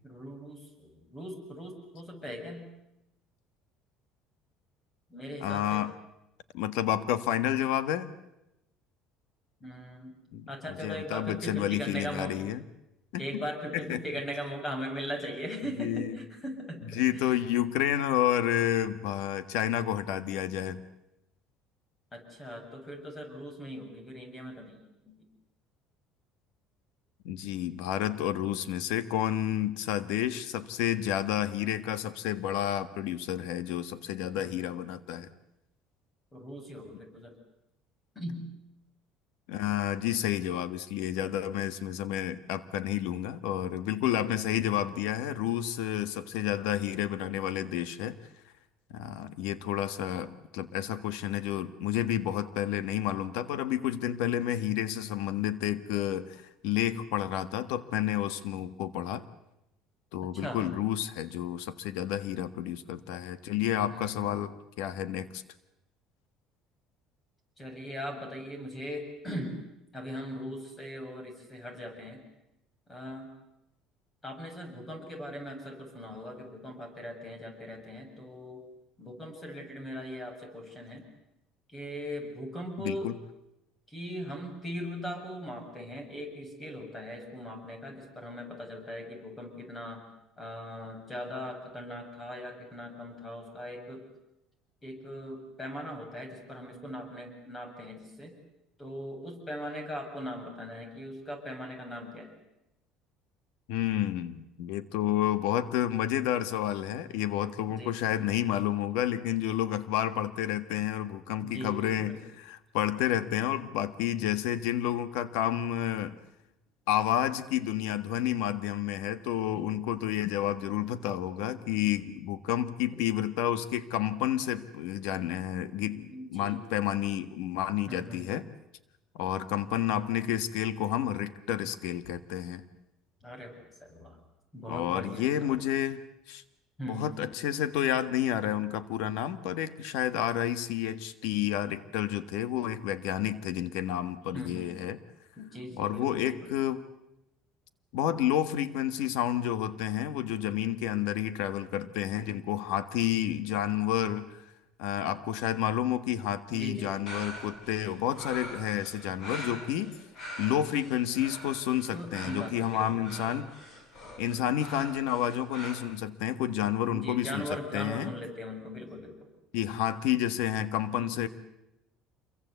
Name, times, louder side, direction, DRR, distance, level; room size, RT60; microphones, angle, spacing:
voice 1, 0.0-2.7 5.1-5.8 9.6-10.2 10.5-12.4 13.2-17.3 22.1-25.1 34.4-34.6 36.3-37.3 38.2-38.5 44.0-44.2 60.3-60.6 63.9-64.2 67.6-69.6 69.9-72.2 72.9-73.3 74.2-78.6 79.0-81.0 81.7-83.1 83.9-90.0 90.4-94.0 94.8-98.3 98.8-102.3 107.7-108.0 111.4-112.2 119.5-119.7 122.9-123.0 126.1-126.6 127.9-128.3 133.2-134.2 134.5-135.6 136.8-137.2 144.3-144.8 145.4-146.5 156.5-157.0 161.9-163.1 166.9-169.3 170.9-171.3, equal, 15° left, 5 dB, 7.4 m, -40 dB
voice 2, 5.4-5.9 6.5-8.1 10.3-12.6 13.1-13.4 13.7-14.0 15.8-16.2 16.9-20.8 27.2-35.3 39.5-48.2 48.9-59.3 60.1-64.5 64.8-65.4 82.8-83.1 103.7-116.2 116.9-128.5 129.1-132.6 134.7-136.0 136.3-136.4 136.9-145.0 145.8-146.8 147.9-154.4 154.8-159.9 160.4-163.5 164.2-168.1 169.5-171.3, left 11 dB, 90° left, 13 dB, 1.5 m, -30 dB
sound 1, 157.1-165.7, left 1 dB, 40° left, 6.0 m, -44 dB
27.5 x 23.0 x 8.2 m, 0.88 s
cardioid pair, 140°, 0 cm